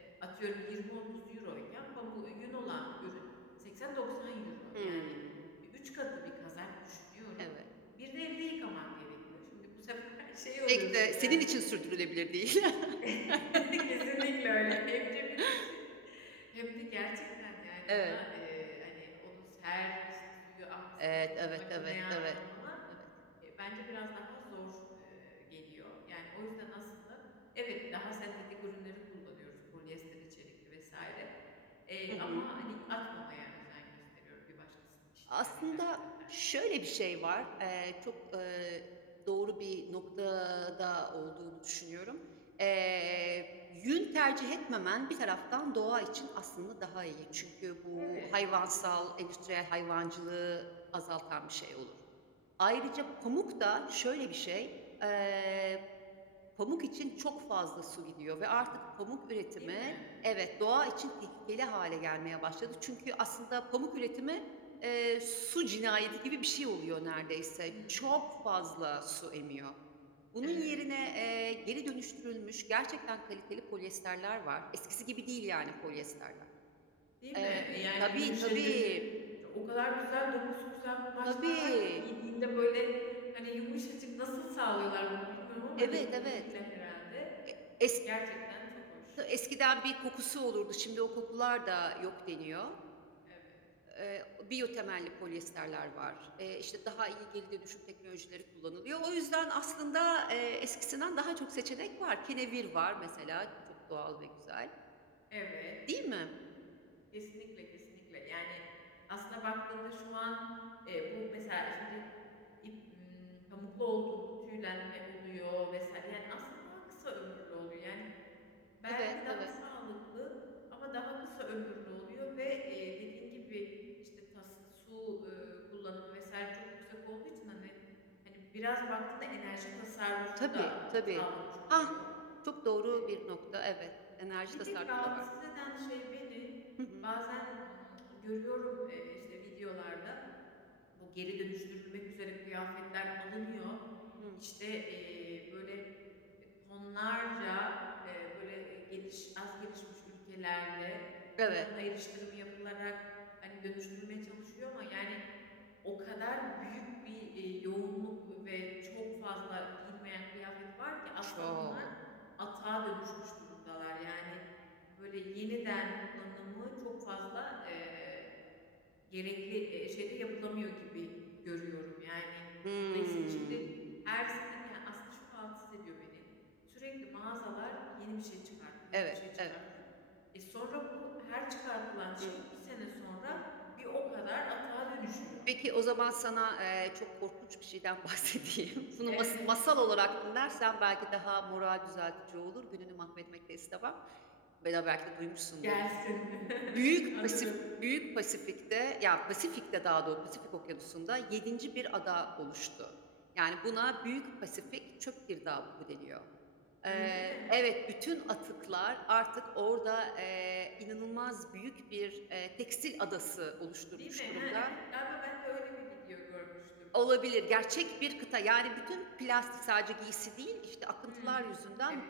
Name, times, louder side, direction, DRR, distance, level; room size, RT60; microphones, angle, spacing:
voice 1, 0.2-3.2 3.6-5.1 5.6-7.5 7.9-11.4 13.0-13.2 13.5-13.6 13.9-20.2 20.5-20.8 21.1-22.8 23.4-26.8 27.1-27.2 27.5-28.3 28.6-30.0 30.4-31.3 31.9-33.9 34.2-34.7 35.1-35.5 36.2-36.3 47.9-48.3 59.6-60.0 67.7-68.1 70.4-70.7 77.2-78.7 79.4-87.3 88.1-88.2 88.5-89.2 93.3-93.6 105.3-105.7 107.1-108.6 109.1-110.4 110.8-112.0 112.6-118.1 118.8-119.4 119.6-120.3 120.7-123.6 124.3-126.5 126.9-127.7 128.2-130.7 131.1-131.4 131.8-132.1 132.9-133.0 134.5-136.5 137.0-140.2 140.9-143.8 144.4-145.8 146.6-147.8 148.0-151.0 151.4-152.9 153.4-155.2 155.8-161.9 162.4-164.4 165.0-168.3 169.1-171.1 171.4-172.4 172.8-173.6 174.0-176.2 176.7-179.1 179.5-179.6 180.3-183.4 183.8-185.5 189.1-189.5 195.6-196.8 197.1-197.6 206.9-207.5 213.9-216.9 221.1-221.4 221.9-222.0, left 2 dB, 50° left, 0 dB, 1.5 m, -42 dB
voice 2, 4.7-5.5 7.4-7.6 10.7-13.0 13.3-13.4 14.7-14.8 15.4-15.8 17.9-18.2 21.0-22.4 32.1-32.5 35.3-36.0 36.3-38.8 39.3-42.2 42.6-43.4 43.7-50.6 50.9-51.9 52.6-54.7 55.0-55.8 56.6-58.7 59.0-59.9 60.2-64.4 64.8-69.7 70.3-74.6 74.9-76.4 77.3-77.7 78.0-79.0 81.2-82.0 85.8-86.4 87.8-88.0 89.2-92.8 93.9-103.5 103.9-104.7 105.9-106.3 118.9-119.5 130.4-131.2 131.7-131.9 132.4-133.9 134.2-135.2 136.8-137.1 144.2-144.4 151.4-151.7 161.2-161.9 172.6-173.7 178.9-179.6 182.2-182.4 183.3-183.4 185.5-187.3 187.6-193.9 194.6-195.8 196.7-197.5 197.8-200.2 200.7-202.9 203.4-205.6 205.9-206.3 206.8-214.7 216.9-222.0, right 5 dB, 45° right, 12 dB, 0.4 m, -36 dB
16.0 x 6.6 x 4.8 m, 2.7 s
head